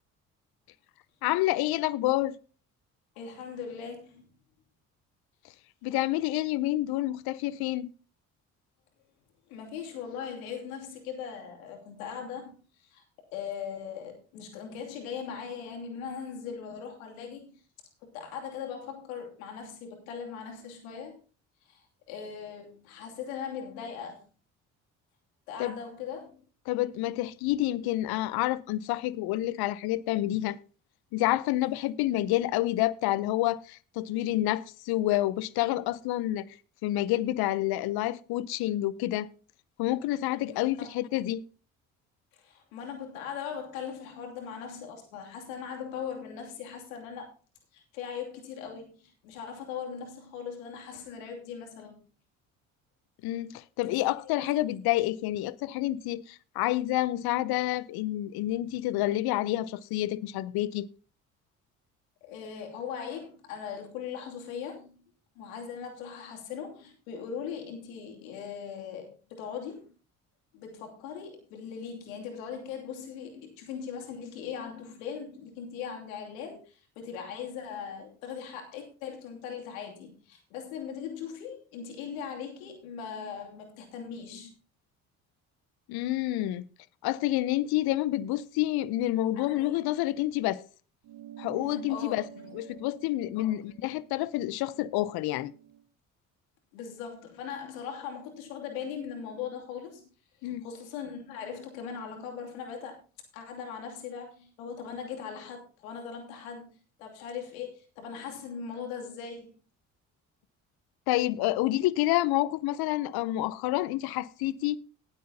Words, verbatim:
عاملة ايه؟ ايه الأخبار؟ الحمد لله. بتعملي ايه اليومين دول؟ مختفية فين؟ مفيش والله، لقيت نفسي كده. كنت قاعدة. آه، مش ما كانتش جاية معايا يعني ان انا انزل ولا اروح ولا اجي. كنت قاعدة كده بفكر مع نفسي، بتكلم مع نفسي شوية. آه، حسيت ان انا متضايقة. كنت طب قاعدة وكده. طب ما تحكيلي، يمكن أعرف أنصحك وأقولك على حاجات تعمليها. انتي عارفة ان انا بحب المجال قوي ده بتاع اللي هو تطوير النفس، و- وبشتغل أصلا في المجال بتاع اللايف كوتشنج وكده، فممكن أساعدك قوي في الحتة دي. ما انا كنت قاعدة بقى بتكلم في الحوار ده مع نفسي، اصلا حاسة ان انا عايزة اطور من نفسي، حاسة ان انا في عيوب كتير قوي. مش عارفة اطور من نفسي خالص، وان انا حاسة ان العيوب دي مثلا. مم. طب ايه اكتر حاجة بتضايقك؟ يعني ايه اكتر حاجة انتي عايزة مساعدة في ان ان انتي تتغلبي عليها في شخصيتك مش عاجباكي؟ آه، هو عيب انا الكل لاحظه فيا، وعايزه ان انا بصراحه احسنه. بيقولوا لي انتي آه، بتقعدي بتفكري باللي ليكي، يعني انت بتقعدي كده تبصي لي- تشوفي انتي مثلا ليكي ايه عند فلان، ليكي انتي ايه عند علان. بتبقى عايزه تاخدي حقك تالت ومتلت عادي. بس لما تيجي تشوفي انتي ايه اللي عليكي ما ما بتهتميش. امم قصدك ان انتي دايما بتبصي من الموضوع من وجهة نظرك انتي بس، حقوقك انتي بس، اه، مش بتبصي من من اه، من ناحية طرف الشخص الآخر يعني. بالظبط. فانا بصراحه ما كنتش واخده بالي من الموضوع ده خالص. مم. خصوصا ان انا عرفته كمان على كبر، فانا بقيت قاعده مع نفسي بقى، اللي هو طب انا جيت على حد، طب انا ظلمت حد، طب مش عارف ايه، طب انا حاسه الموضوع ده ازاي. طيب، آه، قوليلي كده موقف مثلا، آه، مؤخرا انتي حسيتي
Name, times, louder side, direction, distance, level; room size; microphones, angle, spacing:
voice 1, 1.2-2.4 5.8-7.9 25.6-25.7 26.7-30.6 31.1-36.5 36.8-39.3 39.8-41.4 53.2-60.9 85.9-86.7 87.0-90.6 91.4-92.2 92.5-95.5 100.4-100.7 111.1-114.8, left 15 dB, 65° left, 0.7 m, -28 dB
voice 2, 3.1-4.3 9.5-13.0 13.3-17.6 18.0-21.2 21.6-24.2 25.5-26.4 40.8-40.9 42.3-47.3 47.7-52.0 53.8-54.0 54.2-54.5 62.2-65.0 65.3-69.9 70.5-84.5 89.3-89.8 91.7-92.5 93.4-93.6 96.7-100.0 100.4-103.0 103.3-109.5, left 7 dB, 85° left, 2.7 m, -40 dB
sound 1, 91.0-95.8, right 12 dB, 60° right, 1.3 m, -49 dB
18.5 x 8.1 x 2.8 m
hypercardioid pair, 55°, 40 cm